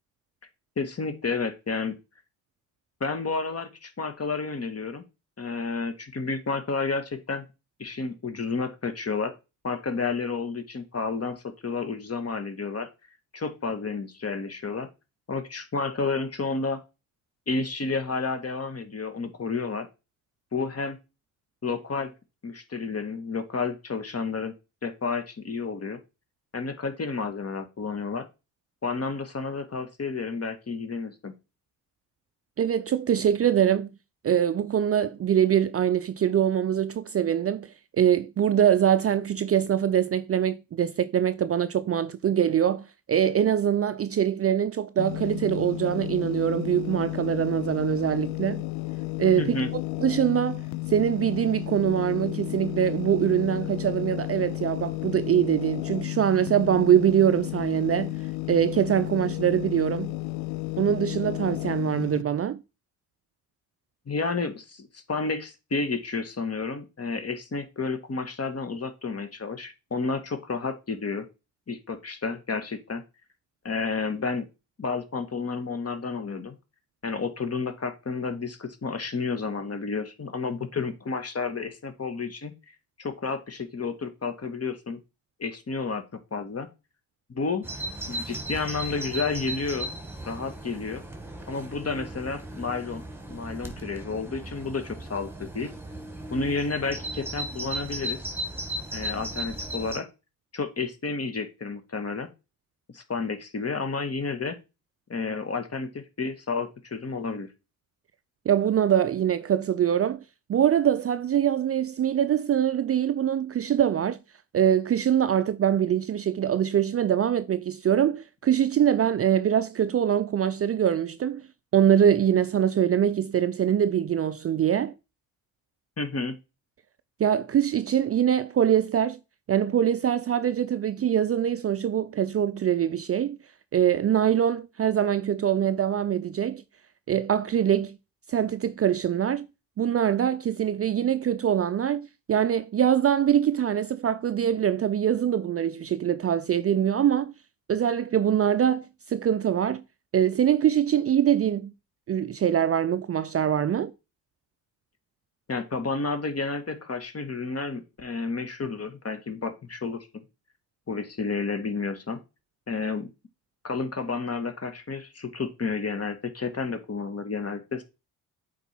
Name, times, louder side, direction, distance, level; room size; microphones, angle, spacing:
voice 1, 0.8-2.0 3.0-5.0 5.4-7.5 7.8-9.4 9.6-12.9 13.3-14.9 15.3-16.8 17.5-19.9 20.5-21.0 21.6-22.1 22.4-24.5 24.8-26.0 26.5-28.2 28.8-31.3 49.4-49.7 64.1-71.3 71.7-73.0 73.6-74.5 74.8-76.6 77.0-82.5 83.0-85.0 85.4-86.0 86.3-86.7 87.3-87.6 88.1-89.9 90.3-91.0 91.5-93.0 93.3-95.7 96.3-98.2 98.9-100.1 100.5-102.3 102.9-104.6 105.1-107.5 126.0-126.4 155.5-160.2 160.9-162.2 162.7-163.1 163.6-167.8, left 4 dB, 35° left, 1.9 m, -31 dB
voice 2, 32.6-33.9 34.2-48.6 49.2-49.6 50.0-50.6 50.9-58.2 58.5-60.1 60.8-62.6 108.5-110.2 110.5-114.2 114.5-121.4 121.7-124.9 127.2-129.2 129.5-133.4 133.7-136.6 137.1-138.0 138.3-139.5 139.8-147.3 147.7-149.8 150.1-151.7 152.1-153.9, right 9 dB, 35° right, 0.5 m, -23 dB
Ambient Machine Noise, 45.0-62.2, left 20 dB, 60° left, 0.5 m, -32 dB
Bird vocalization bird call bird song, 87.6-100.0, right 1 dB, 5° right, 2.1 m, -36 dB
7.9 x 4.7 x 4.5 m
hypercardioid pair, 45°, 43 cm